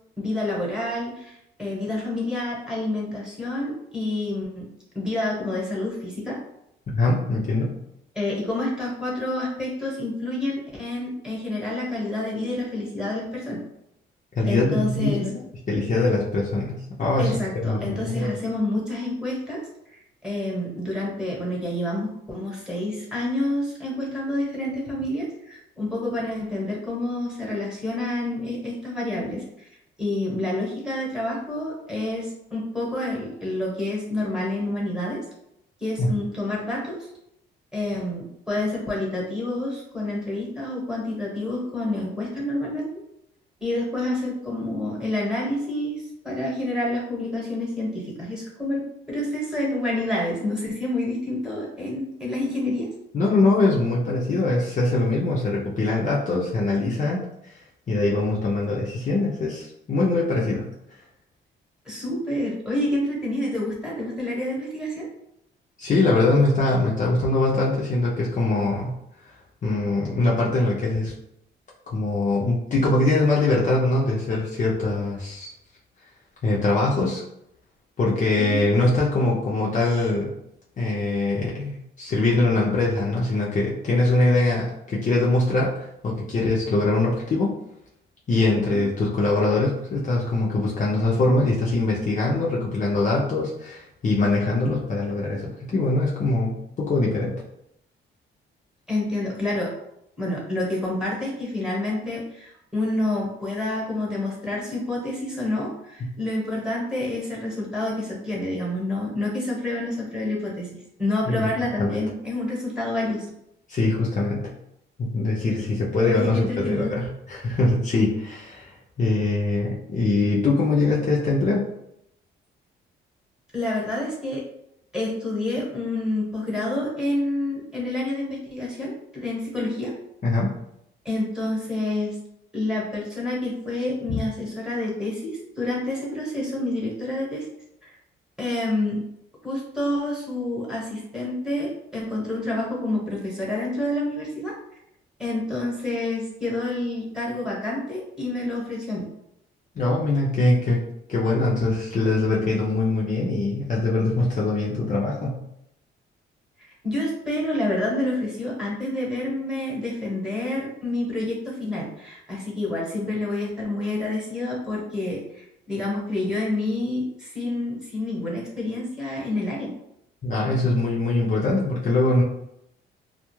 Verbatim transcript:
vida laboral, eh, vida familiar, alimentación y mm, vida como de salud física. Ajá, entiendo. Eh, y cómo estos cuatro aspectos influyen en, en general la calidad de vida y la felicidad de las personas. Calidad de vida Entonces, y felicidad de las personas. Ah, es un exacto, tema entonces muy... hacemos muchas encuestas eh, durante, bueno, ya llevamos como seis años encuestando diferentes familias, un poco para entender cómo se relacionan e- estas variables. Y la lógica de trabajo es un poco el- lo que es normal en humanidades, que es mm, tomar datos, eh, pueden ser cualitativos con entrevistas o cuantitativos con encuestas normalmente y después hacer como el análisis para generar las publicaciones científicas. Eso es como el proceso en humanidades. No sé si es muy distinto en, en las ingenierías. No, no, no, es muy parecido, es- se hace lo mismo, se recopilan datos, se analizan y de ahí vamos tomando decisiones. Es muy, muy parecido. Súper. Oye, qué entretenido. ¿Y ¿Te gusta? ¿Te gusta el área de investigación? Sí, la verdad me está, me está gustando bastante, siento que es como mm, una parte en la que es como, un- tí- como que tienes más libertad, ¿no? De hacer ciertos eh, trabajos, porque no estás como, como tal eh, sirviendo en una empresa, ¿no? Sino que tienes una idea que quieres demostrar o que quieres lograr un objetivo y entre tus colaboradores pues estás como que buscando esas formas y estás investigando, recopilando datos y manejándolos para lograr ese objetivo, ¿no? Es como un poco diferente. Entiendo, claro. Bueno, lo que comparte es que finalmente uno pueda como demostrar su hipótesis o no. Lo importante es el resultado que se obtiene, digamos, no, no que se apruebe o no se apruebe la hipótesis. No aprobarla Exactamente. también es un resultado valioso. Sí, justamente. Decir si se puede o Oye, no qué se puede entretenido. lograr. Sí. Eh, ¿y tú cómo llegaste a este empleo? La verdad es que estudié un posgrado en, en el área de investigación de en psicología. Ajá. Entonces, la persona que fue mi asesora de tesis durante ese proceso, mi directora de tesis, em, justo su asistente encontró un trabajo como profesora dentro de la universidad. Entonces quedó el cargo vacante y me lo ofreció a mí. No, mira, qué, qué, qué bueno. Entonces les debe haber caído muy, muy bien y has de haber demostrado bien tu trabajo. Yo espero, la verdad me lo ofreció antes de verme defender mi proyecto final. Así que igual siempre le voy a estar muy agradecida porque, digamos, creyó en mí sin, sin ninguna experiencia en el área. Ah, eso es muy, muy importante porque luego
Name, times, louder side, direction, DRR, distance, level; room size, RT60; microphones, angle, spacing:
voice 1, 0.2-4.7 4.9-6.4 8.1-13.6 14.5-15.2 17.2-19.6 20.2-29.4 30.0-35.2 35.8-37.0 37.7-42.9 43.6-52.9 61.8-65.1 78.5-78.6 98.9-99.7 100.2-113.3 116.0-117.0 123.5-124.4 124.9-129.9 131.0-132.2 132.5-137.5 137.8-137.9 138.4-139.0 139.4-144.6 145.2-149.0 156.8-169.7, left 1 dB, 5° right, -4 dB, 1.0 m, -28 dB
voice 2, 6.9-7.7 14.4-18.3 36.0-36.1 53.1-57.5 57.9-60.7 65.8-68.9 69.6-71.1 71.9-75.5 76.4-77.2 78.0-80.3 80.8-87.5 88.3-97.4 106.0-106.1 111.3-111.5 111.8-111.9 113.7-114.5 115.0-121.7 130.2-130.5 134.1-134.2 149.8-150.8 151.1-155.4 170.2-172.2, left 2 dB, 40° left, -5 dB, 0.5 m, -23 dB
2.3 x 2.0 x 3.0 m, 0.79 s
cardioid pair, 90°, 20 cm